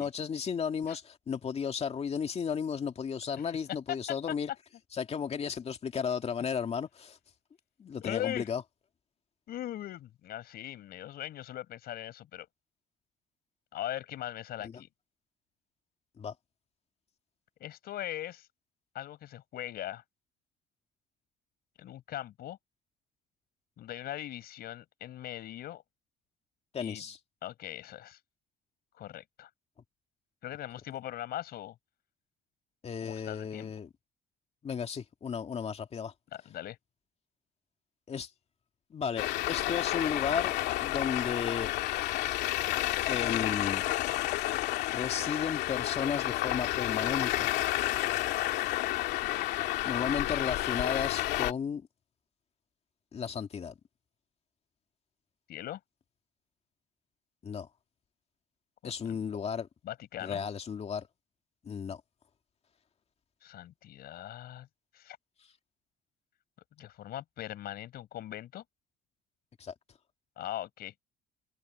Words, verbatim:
noches ni sinónimos, no podía usar ruido ni sinónimos, no podía usar nariz, no podía usar dormir. O sea, ¿cómo querías que te lo explicara de otra manera, hermano? Lo tenía complicado. Ah, sí, me dio sueño solo de pensar en eso, pero a ver qué más me sale Venga. aquí. Va. Esto es algo que se juega en un campo donde hay una división en medio. Tenis. Y... Ok, eso es. Correcto. Creo que tenemos tiempo para una más o... Eh... ¿Cómo estás de tiempo? Venga, sí, una, una más rápida, va. Da, dale. Es... Vale, esto es un lugar donde eh, residen personas de forma permanente. Normalmente relacionadas con la santidad. ¿Cielo? No. Es un lugar Vaticano. real, es un lugar... No. Santidad... ¿De forma permanente un convento? Exacto. Ah, ok.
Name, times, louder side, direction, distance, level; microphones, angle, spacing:
voice 1, 0.0-4.5 4.9-7.2 7.8-8.6 14.6-14.8 16.2-16.3 26.7-27.2 32.8-33.9 34.6-36.1 38.1-38.3 38.9-41.7 43.1-43.8 44.9-47.5 49.8-51.9 53.1-53.7 57.4-57.7 58.8-59.7 60.2-61.1 61.6-62.0 69.6-69.7, left 7 dB, 40° left, 2.2 m, -34 dB
voice 2, 8.0-8.5 9.5-12.5 13.7-14.9 17.6-18.5 18.9-20.0 21.8-22.6 23.8-25.8 26.8-27.0 27.4-28.2 28.9-29.5 30.4-31.8 33.0-33.7 36.3-36.8 55.5-55.8 58.8-59.2 59.8-60.4 63.4-64.7 64.9-65.2 66.8-68.6 70.4-71.0, left 12 dB, 65° left, 5.4 m, -40 dB
Traffic noise roadway noise, 39.2-51.5, left 16 dB, 90° left, 2.2 m, -30 dB
cardioid pair, 110°, 17 cm